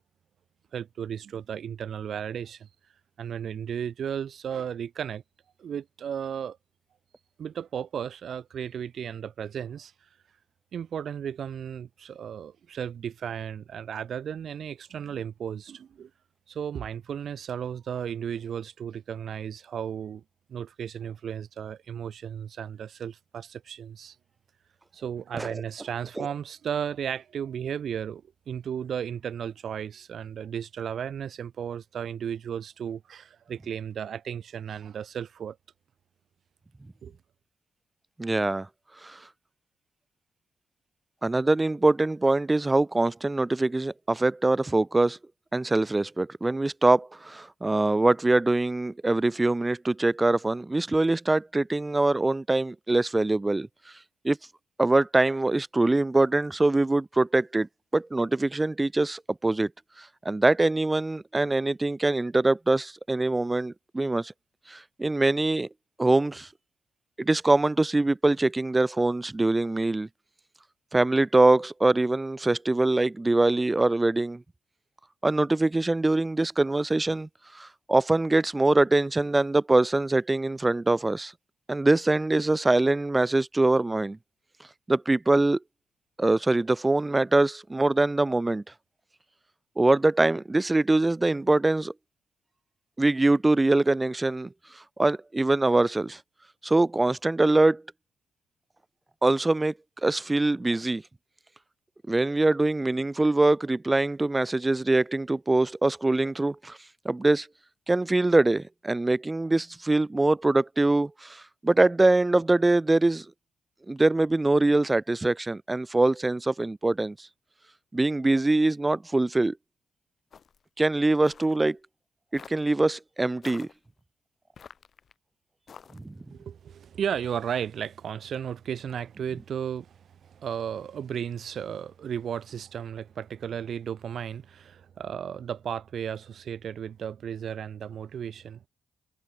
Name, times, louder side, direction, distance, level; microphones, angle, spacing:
voice 1, 0.7-2.7 3.2-5.2 5.6-6.6 7.4-9.9 10.7-16.1 16.5-20.2 20.5-24.1 24.9-35.6 37.0-37.1 126.3-138.6, right 8 dB, 65° right, 1.3 m, -34 dB
voice 2, 38.2-38.7 39.0-39.2 41.2-45.2 45.5-53.7 54.2-54.4 54.8-57.7 57.9-59.7 60.0-64.3 64.7-65.7 66.0-66.5 67.2-70.1 70.9-74.4 75.2-77.3 77.5-81.3 81.7-84.2 84.9-85.6 86.2-88.6 89.8-91.9 93.0-94.5 95.0-96.2 96.6-97.8 99.2-99.7 100.0-101.0 102.1-106.8 107.0-107.5 107.9-113.3 113.9-117.2 117.9-119.6 120.8-121.8 122.3-123.7 126.0-126.1, right 2 dB, 20° right, 0.4 m, -23 dB
sound 1, 120.3-120.6 121.2-121.6 122.4-122.7 123.4-123.8 124.6-125.1 125.7-126.2, left 6 dB, 55° left, 1.4 m, -48 dB
hypercardioid pair, 45°, 0 cm